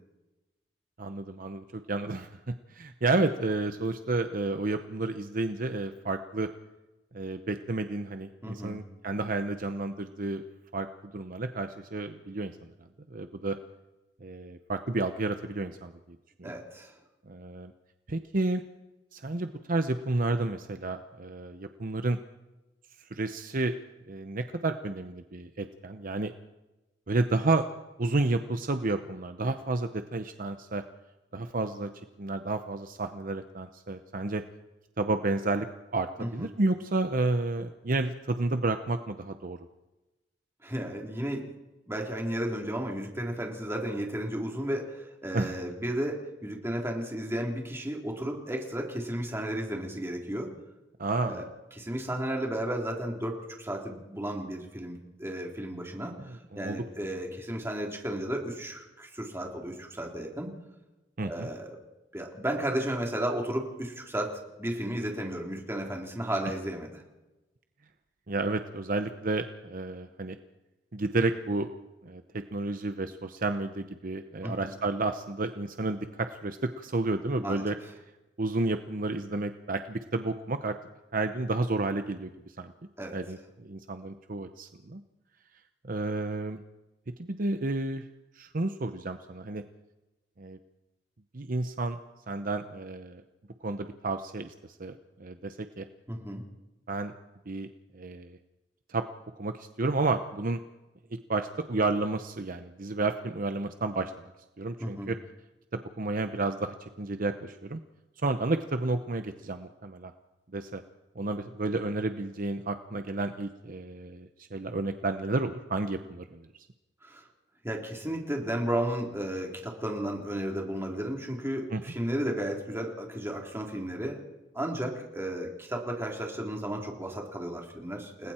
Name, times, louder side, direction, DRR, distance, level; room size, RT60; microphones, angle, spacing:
voice 1, 1.0-6.5 7.1-10.4 10.7-10.9 11.1-12.6 13.1-13.6 14.2-15.9 16.4-16.5 17.3-17.7 18.1-18.6 19.1-22.2 23.1-23.7 24.1-26.3 27.1-27.7 28.0-30.8 31.3-31.9 32.2-34.4 35.0-35.7 35.9-39.6 45.3-45.6 51.0-51.5 56.2-56.8 61.2-61.5 68.3-70.4 70.9-71.7 72.0-72.2 72.5-77.8 78.4-80.8 81.1-82.3 82.6-82.7 83.1-85.0 85.8-86.6 87.2-88.0 88.3-89.6 90.4-90.6 91.3-92.0 92.3-93.2 93.6-94.5 94.8-94.9 95.2-95.9 96.9-97.1 97.5-97.7 97.9-98.4 98.9-99.0 99.4-100.6 101.3-104.3 104.6-105.2 105.7-107.8 108.2-110.1 110.5-110.8 111.2-116.5 121.7-121.8, right 2 dB, 50° right, 8 dB, 0.9 m, -31 dB
voice 2, 8.4-8.8 16.4-16.9 36.2-36.5 40.6-41.5 41.9-50.5 51.2-51.4 51.7-60.5 61.2-61.8 62.1-67.0 74.4-74.7 77.4-77.6 83.0-83.2 96.1-96.4 104.8-105.1 117.0-117.2 117.6-124.2 124.5-128.3, right 1 dB, 15° right, 0 dB, 3.5 m, -33 dB
29.5 x 20.0 x 4.5 m, 1.1 s
head